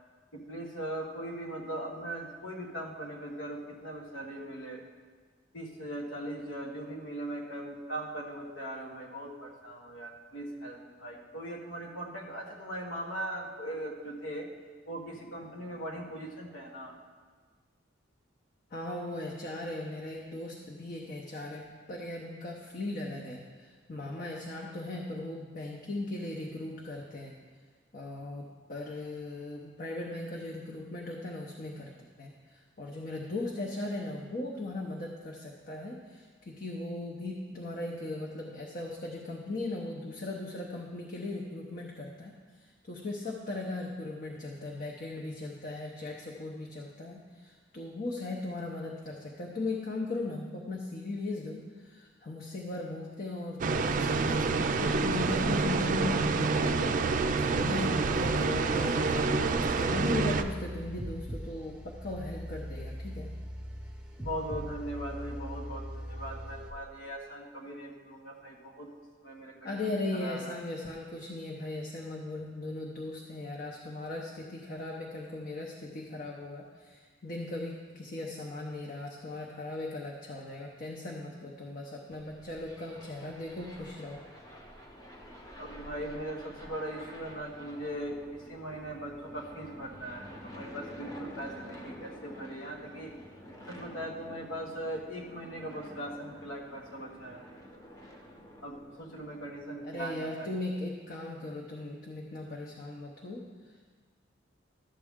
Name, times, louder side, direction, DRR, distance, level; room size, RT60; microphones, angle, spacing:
voice 1, 0.3-4.8 5.5-14.5 14.9-16.9 64.2-68.9 69.2-69.8 70.1-70.6 85.6-93.1 93.7-97.4 98.6-100.5, right 1 dB, 90° left, 0 dB, 1.5 m, -40 dB
voice 2, 18.7-27.3 27.9-31.9 32.2-63.3 69.6-84.2 99.8-103.9, left 2 dB, 45° left, -1 dB, 0.8 m, -38 dB
Floor Fan, 53.6-60.4, right 4 dB, 45° right, 0.4 m, -28 dB
sound 1, 58.0-66.7, equal, 5° right, 0.8 m, -41 dB
sound 2, 82.1-100.3, equal, 20° left, 1.0 m, -49 dB
12.5 x 7.4 x 3.6 m, 1.5 s
head